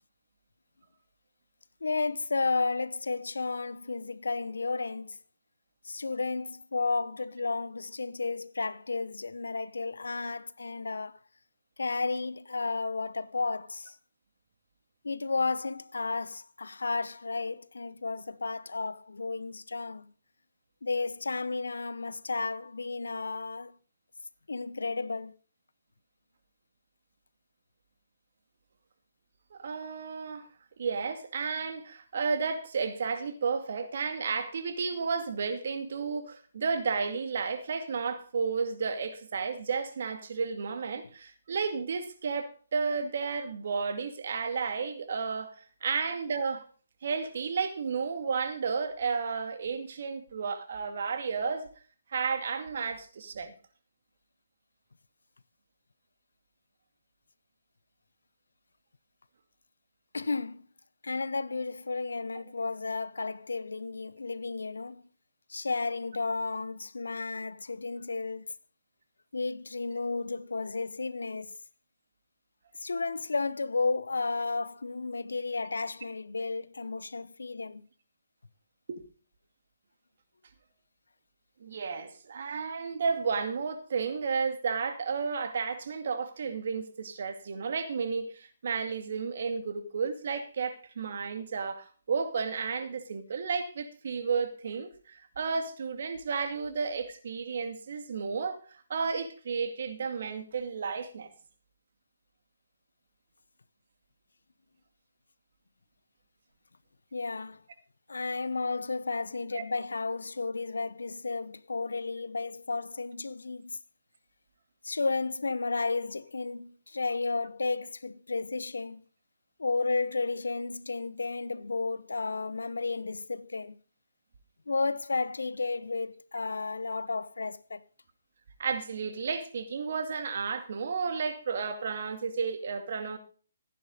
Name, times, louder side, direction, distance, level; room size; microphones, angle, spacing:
voice 1, 1.8-5.2 5.8-11.2 11.8-13.9 15.0-20.1 20.8-23.8 24.5-25.3 60.1-60.7 61.0-65.0 65.5-68.5 69.3-71.6 72.8-77.9 107.1-107.6 108.1-113.8 114.8-119.0 119.6-123.8 124.7-127.8, left 3 dB, 75° left, 0.7 m, -33 dB
voice 2, 29.5-30.5 30.8-45.6 45.8-46.6 47.0-51.7 52.1-53.5 78.9-79.0 81.6-98.6 98.9-101.3 109.5-109.6 128.6-133.2, right 5 dB, 55° right, 2.3 m, -32 dB
15.5 x 10.5 x 4.0 m
figure-of-eight pair, 140°, 0 cm